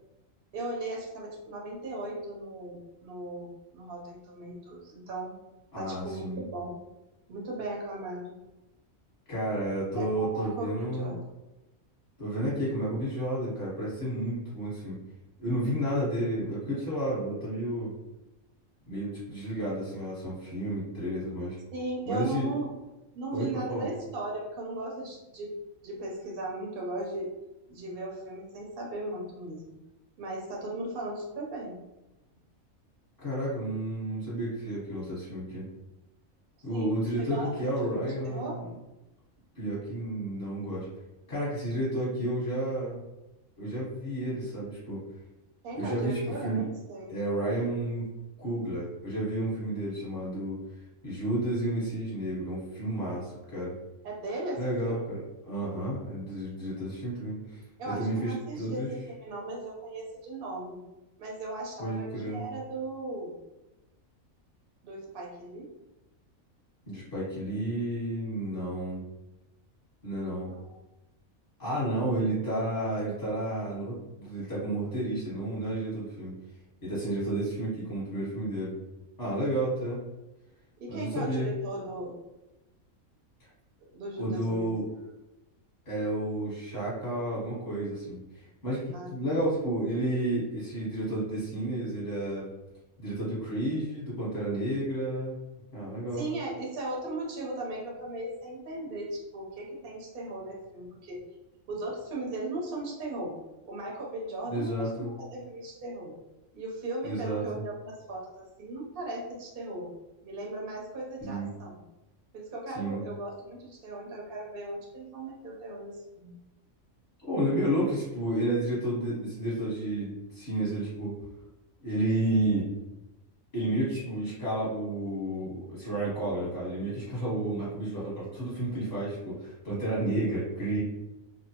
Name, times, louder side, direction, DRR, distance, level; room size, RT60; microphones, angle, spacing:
voice 1, 0.5-5.3 5.7-6.8 7.3-8.4 9.9-11.2 21.7-22.7 23.1-25.6 25.8-27.3 27.7-29.6 30.2-31.8 36.7-38.6 45.6-47.1 54.0-55.0 57.8-60.8 61.2-63.3 64.8-65.7 70.4-70.8 80.8-82.1 83.8-84.7 88.9-89.1 96.1-101.2 101.7-103.3 103.7-106.1 106.5-109.9 110.2-111.8 112.3-116.3, right 2 dB, 55° right, -2 dB, 0.6 m, -37 dB
voice 2, 5.7-6.4 9.3-11.1 12.2-15.0 15.4-17.9 18.9-21.6 22.0-22.5 23.3-23.9 33.2-35.7 36.6-38.7 39.5-40.9 41.3-43.0 43.6-45.0 45.7-46.6 47.1-48.1 48.4-50.6 51.0-53.7 54.6-57.6 57.8-58.9 61.8-62.4 66.9-69.0 70.0-70.5 71.6-76.3 76.8-78.7 79.2-80.0 80.9-81.5 83.4-83.5 84.2-84.9 85.8-92.5 93.0-95.4 95.7-96.2 104.5-105.1 107.0-107.6 111.2-111.5 112.7-113.0 117.2-121.1 121.8-122.7 123.5-130.8, right 1 dB, 35° left, -10 dB, 1.0 m, -31 dB
2.6 x 2.1 x 2.7 m, 0.99 s
omnidirectional pair, 1.5 m